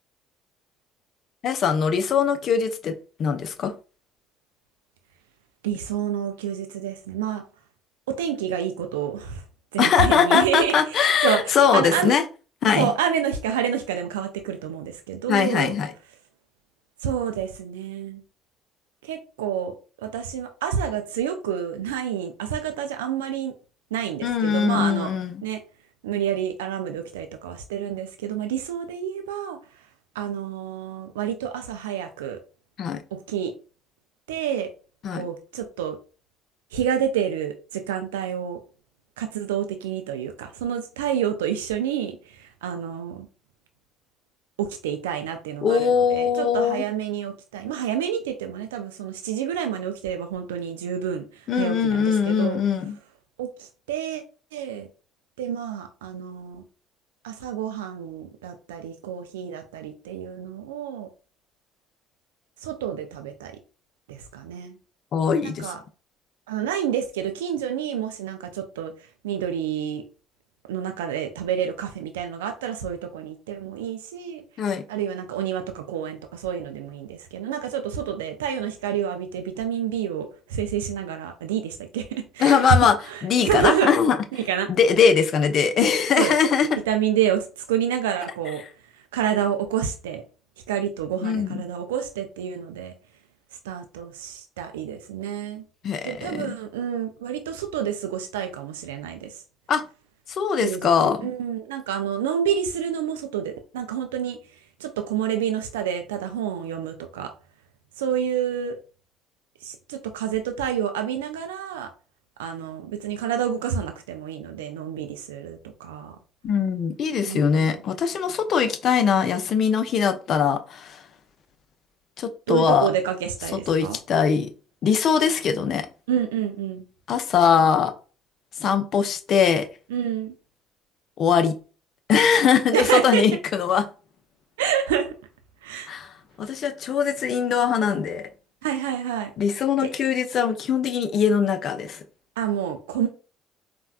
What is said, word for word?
あやさんの理想の休日って何ですか？理想の休日ですね。まあ、お天気がいいことを前提にそう、そうあの、あですね。はそう、い。雨の日か晴れの日かでも変わってくると思うんですけはいはいど、はい。そうですね。結構私は朝が強くない、朝方じゃあんまりないんでうんうすけど、まああのんうんね、無理やりアラームで起きたりとかはしてるんですけど、まあ、理想で言えば、あのー割と朝早くうん。はい。起きて、はい。こう、ちょっと日が出ている時間帯を活動的にというか、その太陽と一緒に、あの、起きていたいなっていうのおがあるので、ちょっとー。早めに起きたい。まあ早めにって言ってもね、多分そのしちじぐらいまで起きてれば本当に十分うんうん早起きなんですけど、うんうんうん。起きて、で、まあ、あの、朝ごはんだったり、コーヒーだったりっていうのを、外で食べたいですかね。おー、いいですね。なんか、あの、ないんですけど、近所にもしなんかちょっと緑の中で食べれるカフェみたいなのがあったらそういうとこに行ってもいいし、はい。あるいはなんかお庭とか公園とかそういうのでもいいんですけど、なんかちょっと外で太陽の光を浴びてビタミン B を生成しながら、ディー でしたっけ？ あまあまあ、D かな。いいかな。で、でですかね、で。そう、ビタミン D を作りながらこう体を起こして、光とご飯でうん。体を起こしてっていうのでスタートしたいですね。へで、多え。分、うん、割と外で過ごしたいかもしれないです。あ、そうです休日。うか。ん、なんかあの、のんびりするのも外で、なんか本当にちょっと木漏れ日の下でただ本を読むとか、そういうしちょっと風と太陽を浴びながら、あの、別に体を動かさなくてもいいので、のんびりするとか、うん、いいでうん、すよね。私も外行きたいな、休みの日だったら。ちょっどういうとこお出とはかけしたいです外行きか？たい。理想ですけどね。うんうん朝散歩してうん。うん。終わり。で、外に行くのは。私は超絶インドア派なんで、はいはいはい。理想のえ、休日はもう基本的に家の中です。あ、もうこ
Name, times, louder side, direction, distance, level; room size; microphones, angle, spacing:
voice 1, 1.4-2.9 3.2-3.7 9.8-12.2 12.6-12.9 15.3-15.9 24.2-25.4 32.8-33.0 35.0-35.3 45.6-46.8 51.5-53.0 65.1-65.7 74.6-74.8 82.4-83.0 83.2-84.2 84.7-86.8 91.2-91.6 95.8-96.5 99.7-99.8 100.3-101.2 116.4-121.0 122.2-122.9 123.5-124.5 124.8-125.9 127.1-127.9 128.6-129.7 131.2-131.6 132.1-133.9 135.9-138.3 139.4-142.0, left 7 dB, 55° left, 0.5 m, -21 dB
voice 2, 5.6-7.4 8.1-9.4 9.7-12.1 12.7-15.7 17.0-18.2 19.0-19.7 20.0-23.5 23.9-25.1 25.4-25.6 26.0-29.6 30.2-32.4 33.1-33.5 34.3-34.7 35.1-36.0 36.7-38.6 39.2-43.3 44.6-52.6 53.4-54.2 54.5-54.9 55.4-56.6 57.2-61.1 62.6-63.6 64.1-64.8 65.4-65.8 66.5-68.9 69.2-70.0 70.7-74.4 74.9-83.9 84.3-84.7 86.2-86.4 86.9-88.6 88.9-90.2 90.7-92.9 93.6-95.6 96.0-99.4 100.6-100.9 101.2-104.4 104.8-107.3 108.0-108.8 109.6-111.9 112.4-116.2 117.3-117.8 122.5-124.0 126.1-126.8 129.9-130.3 132.7-133.2 134.6-135.1 135.6-135.9 138.6-139.3 139.8-139.9 142.4-143.1, right 9 dB, 80° right, 0.3 m, -28 dB
4.1 x 2.2 x 2.3 m
hypercardioid pair, 55°, 0 cm